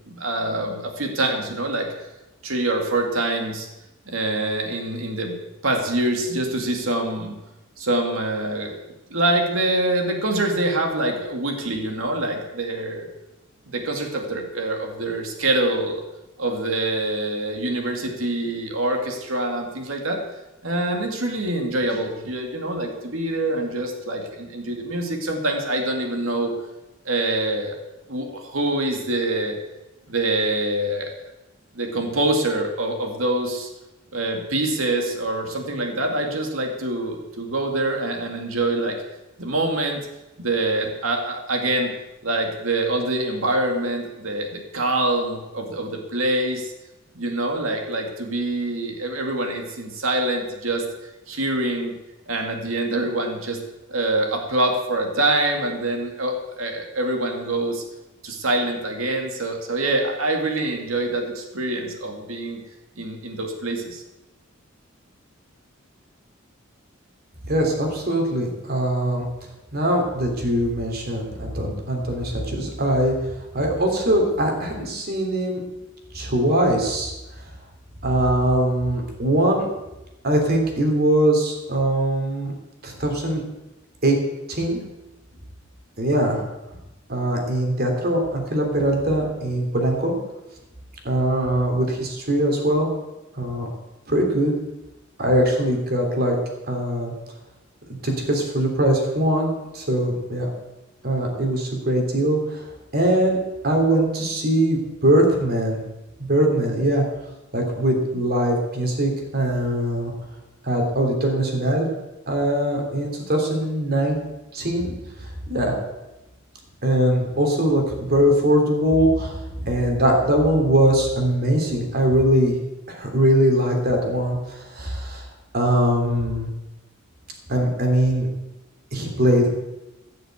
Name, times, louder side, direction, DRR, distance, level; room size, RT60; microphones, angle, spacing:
voice 1, 0.1-1.9 2.4-3.7 4.1-5.4 5.6-7.3 7.8-8.8 9.1-13.1 13.7-16.0 16.4-20.2 20.6-26.5 27.1-27.8 28.1-29.6 30.1-31.1 31.8-33.7 34.1-39.0 39.4-40.0 40.4-41.9 42.2-46.7 47.2-50.8 51.3-51.9 52.3-53.6 53.9-57.8 58.2-62.6 63.0-64.0, right 2 dB, 90° right, 3 dB, 2.1 m, -25 dB
voice 2, 67.4-69.3 69.7-73.1 73.5-75.6 76.1-77.1 78.0-79.7 80.2-82.5 82.8-83.4 84.0-84.2 84.5-84.8 86.0-86.4 87.1-90.1 91.0-92.9 93.4-93.7 94.1-94.5 95.2-96.4 96.7-97.1 98.0-100.5 101.0-102.6 102.9-103.4 103.6-105.8 106.3-107.0 107.5-110.1 110.6-111.9 112.3-114.2 114.5-114.9 115.2-115.7 116.8-122.6 122.9-125.3 125.5-126.5 127.5-128.3 128.9-129.5, right 1 dB, 50° right, 2 dB, 3.2 m, -21 dB
16.0 x 6.7 x 8.0 m, 0.97 s
head